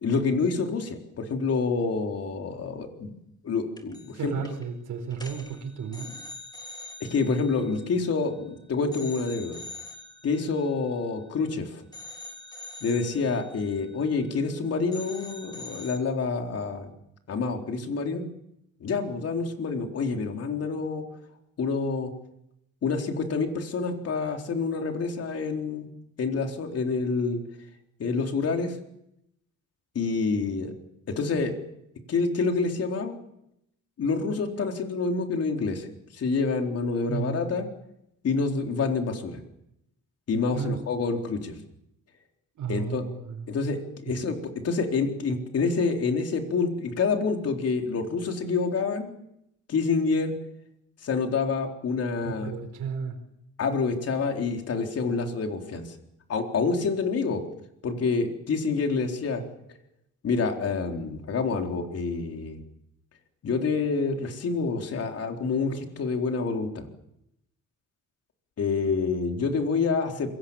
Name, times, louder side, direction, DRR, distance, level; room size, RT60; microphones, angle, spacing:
voice 1, 0.0-3.1 3.4-4.5 7.0-9.6 10.2-11.8 12.8-16.9 17.3-18.3 18.8-21.1 21.6-22.1 22.8-25.9 26.2-27.4 28.0-28.8 29.9-30.7 31.1-31.5 32.1-33.2 34.0-35.9 36.1-37.7 38.2-39.4 40.3-41.5 42.7-43.0 43.5-49.1 49.7-50.3 51.0-52.5 53.6-56.0 56.3-57.4 57.8-59.4 60.2-62.6 63.4-66.8 68.6-70.4, left 4 dB, 50° left, 3 dB, 4.1 m, -27 dB
sound 1, 3.8-4.2 4.4-4.7 5.1-8.5 8.9-11.5 11.9-14.6 14.9-16.0, left 3 dB, 15° left, 3.4 m, -45 dB
voice 2, 4.1-6.1 37.1-37.5 40.5-40.9 42.5-43.6 44.1-44.3 52.2-53.2, right 6 dB, 70° right, 3 dB, 4.7 m, -33 dB
27.5 x 23.0 x 7.3 m, 0.80 s
cardioid pair, 160°, 31 cm